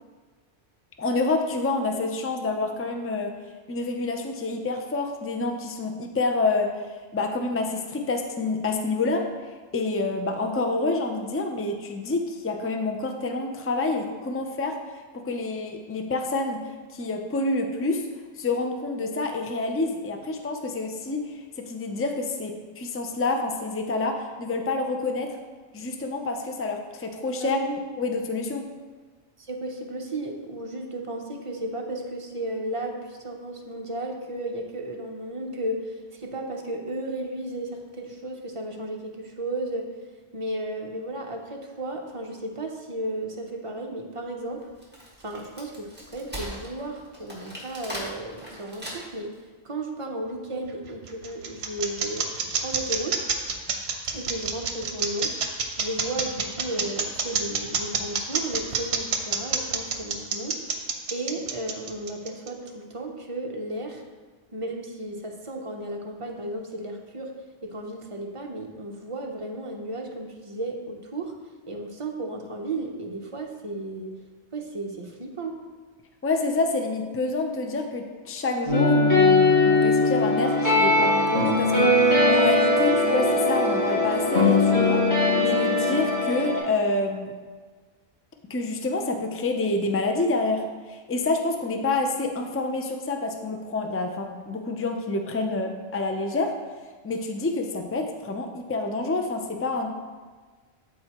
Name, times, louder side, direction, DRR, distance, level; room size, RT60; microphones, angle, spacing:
voice 1, 1.0-3.3 3.7-6.7 7.1-9.2 9.7-14.8 15.1-16.6 16.9-18.0 18.4-21.2 21.6-25.4 25.7-27.6 28.0-28.7 76.2-87.4 88.5-90.6 90.9-96.5 97.0-99.9, left 3 dB, 20° left, 4 dB, 0.4 m, -28 dB
voice 2, 27.4-27.8 29.4-39.9 40.3-44.7 45.2-49.3 49.6-52.3 52.6-53.2 54.1-55.3 55.8-60.6 61.1-64.0 64.5-67.3 67.6-71.3 71.7-74.1 74.5-75.5, right 1 dB, 30° right, 1 dB, 0.8 m, -34 dB
Wood, 44.6-49.3, equal, 10° right, 1.6 m, -39 dB
sound 1, 50.7-62.7, right 5 dB, 70° right, 1.0 m, -27 dB
sound 2, 78.7-86.6, left 2 dB, 80° left, 2.3 m, -20 dB
12.5 x 4.5 x 3.0 m, 1.4 s
omnidirectional pair, 1.1 m